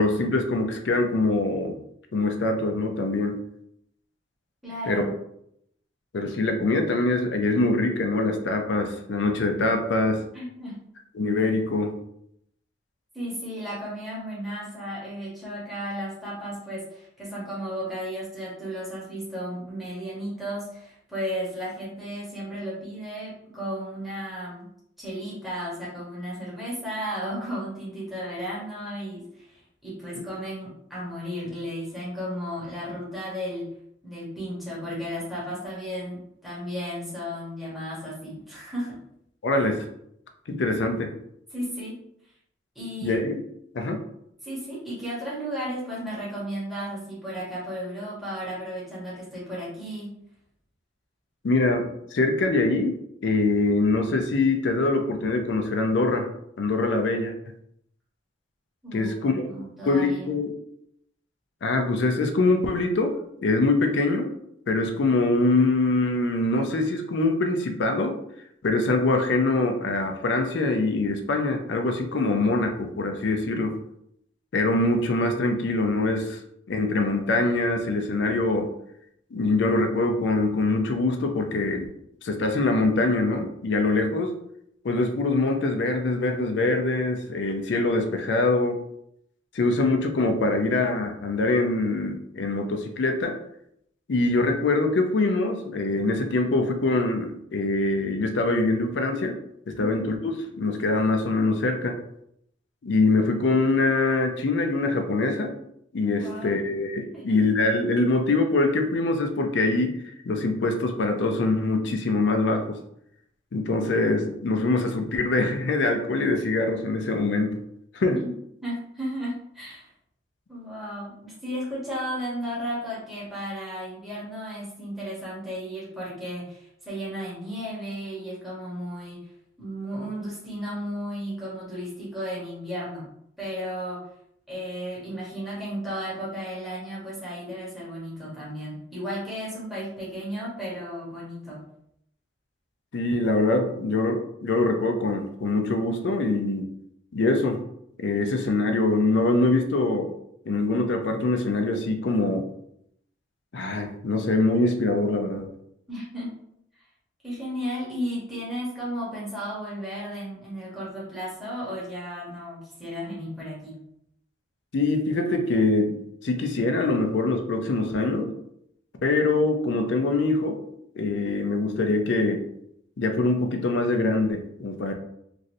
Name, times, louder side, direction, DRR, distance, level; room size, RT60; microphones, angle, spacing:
voice 1, 0.0-1.8 2.1-3.4 4.9-5.0 6.1-10.2 11.2-12.0 30.1-30.2 39.4-39.9 40.5-41.1 43.0-43.4 43.7-44.0 51.4-56.3 56.6-57.3 58.9-59.5 59.9-60.5 61.6-63.2 63.4-64.3 64.7-68.2 68.6-73.8 74.5-76.4 76.7-78.7 79.3-81.9 82.2-84.3 84.8-88.8 89.5-93.3 94.1-99.4 99.7-102.0 102.8-105.5 105.9-110.0 110.2-112.8 113.5-117.6 117.9-118.2 142.9-146.7 147.1-147.6 148.0-150.1 150.5-152.5 153.5-155.5 164.7-168.3 169.0-170.6 170.9-172.4 173.0-174.9, left 2 dB, 70° left, 4 dB, 0.4 m, -24 dB
voice 2, 4.6-5.0 10.3-10.8 13.1-24.7 25.0-33.7 34.0-39.0 41.5-42.0 42.7-43.2 44.4-50.1 58.8-60.3 100.0-100.1 106.2-106.6 107.1-107.2 118.1-118.3 118.6-119.9 120.5-129.3 129.6-133.1 133.4-134.0 134.5-141.6 155.9-156.4 157.2-163.8, equal, ahead, -8 dB, 1.0 m, -34 dB
3.1 x 2.6 x 2.6 m, 0.73 s
head